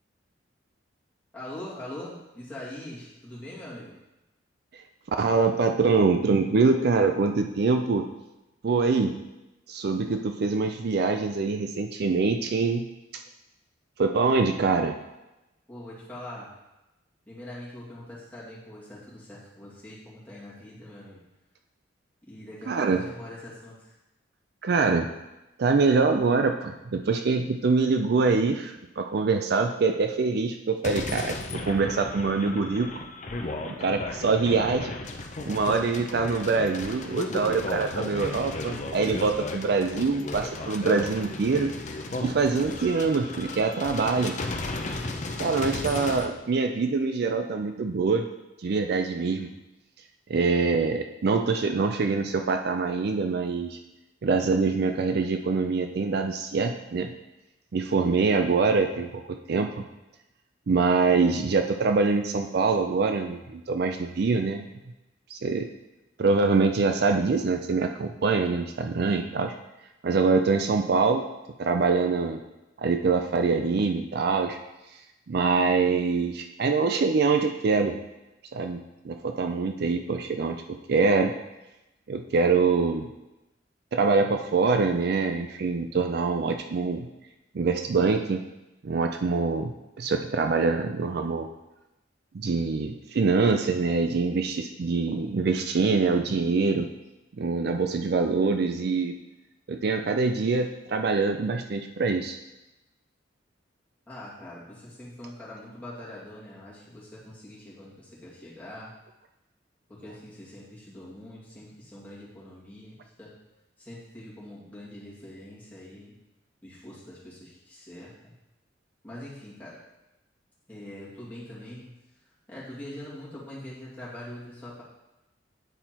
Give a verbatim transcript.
Alô, alô, Isaías, tudo bem, meu amigo? Fala, patrão, tranquilo, cara? Quanto tempo? Pô, aí, soube que tu fez umas viagens aí recentemente, hein? Foi pra onde, cara? Pô, vou te falar. Primeiramente, eu vou perguntar se tá bem com você, tá tudo certo com você, como tá aí na vida, meu amigo. E daqui a pouco a gente Cara, aborda esse assunto. cara, tá melhor agora, pô. Depois que, que tu me ligou aí pra conversar, eu fiquei até feliz, porque eu falei, cara, vou conversar com meu amigo rico, o Meanwhile, cara que back só in viaja. Uma hora ele tá no Brasil, outra hora o cara tá na Europa, aí ele volta pro Brasil, passa pelo Brasil inteiro e fazendo o que ama, porque é trabalho. Cara, mas tá, minha vida no geral tá muito boa, de verdade mesmo. É, não tô, che- não cheguei no seu patamar ainda, mas graças a Deus minha carreira de economia tem dado certo, né? Me formei agora, tem pouco tempo, mas já estou trabalhando em São Paulo agora, não estou mais no Rio, né? Você provavelmente já sabe disso, né? Você me acompanha ali no Instagram e tal. Mas agora eu estou em São Paulo, estou trabalhando ali pela Faria Lima e tal. Mas ainda não cheguei aonde eu quero, sabe? Ainda falta muito aí para eu chegar onde que eu quero. Eu quero trabalhar para fora, né? Enfim, me tornar um ótimo invest banking, um ótimo pessoa que trabalha no ramo de finanças, né? De investir, de investir, né? O dinheiro no- na bolsa de valores e eu tenho a cada dia trabalhando bastante para isso. Ah, cara, você sempre foi um cara muito batalhador, né? Eu acho que você vai conseguir chegar onde você quer chegar, porque assim, você sempre estudou muito, sempre quis ser um grande economista, sempre teve como grande referência aí o esforço das pessoas que te cercam. Mas enfim, cara, é, eu tô bem também. É, tô viajando muito, algumas viagens de trabalho, outras só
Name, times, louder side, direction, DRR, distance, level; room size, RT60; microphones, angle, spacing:
voice 1, 1.3-4.0 15.7-16.5 17.3-21.2 22.2-23.9 45.7-45.8 104.1-108.9 110.0-113.3 113.8-116.2 116.6-118.3 119.0-119.8 120.7-124.8, left 1 dB, 10° left, -8 dB, 2.1 m, -43 dB
voice 2, 5.1-8.1 8.6-9.1 9.7-12.8 14.0-15.0 22.7-23.0 24.6-25.1 25.6-31.4 31.7-32.9 33.7-34.9 35.4-41.7 42.2-44.4 45.4-48.2 48.6-49.5 50.3-53.8 54.2-57.1 57.7-59.7 60.7-64.7 65.3-65.7 66.2-69.5 70.0-71.2 71.6-72.4 72.8-74.6 75.3-77.9 78.5-81.3 82.1-83.1 83.9-87.1 87.5-88.4 88.8-91.5 92.3-96.9 97.4-99.1 99.7-102.4, right 4 dB, 60° right, 6 dB, 0.4 m, -24 dB
sound 1, 30.8-46.3, left 2 dB, 40° left, 0.6 m, -35 dB
9.1 x 4.2 x 4.4 m, 0.98 s
head